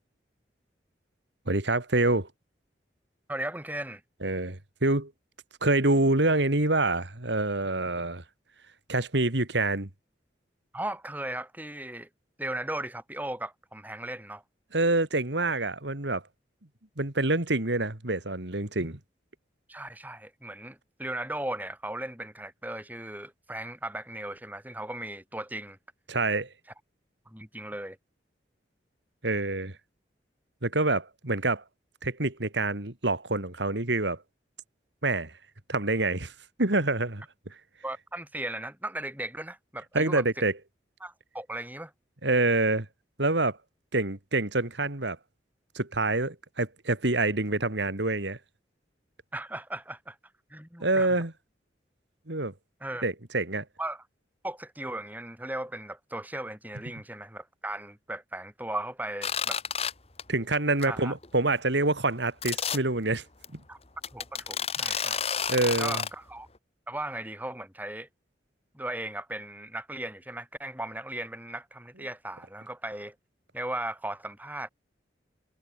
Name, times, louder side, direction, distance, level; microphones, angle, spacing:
voice 1, 1.5-2.3 4.2-5.1 5.6-8.2 8.9-9.9 14.7-16.2 17.0-19.0 26.1-26.5 29.2-29.7 30.6-31.6 32.0-34.2 35.0-35.3 35.7-36.3 36.6-37.2 39.9-40.5 42.2-42.9 43.2-43.6 43.9-45.2 45.7-48.4 50.8-51.3 52.3-52.5 53.0-53.6 60.3-63.2 63.5-63.6 64.8-65.0 65.5-66.0, right 2 dB, 75° right, 2.6 m, -26 dB
voice 2, 3.3-4.0 10.7-12.1 12.4-14.4 19.7-25.8 27.3-28.0 37.8-40.4 41.0-41.9 49.3-50.2 50.5-51.2 52.8-53.0 53.8-54.0 54.4-59.6 60.8-61.1 63.7-63.8 64.1-65.2 65.8-66.5 66.9-68.1 68.7-73.1 73.5-74.7, right 1 dB, 10° right, 4.3 m, -37 dB
sound 1, 59.2-59.9 60.2-60.4 60.8-60.9 61.2-61.3 62.4-62.8 63.4-63.5 64.0-66.1, left 7 dB, 35° left, 2.1 m, -30 dB
head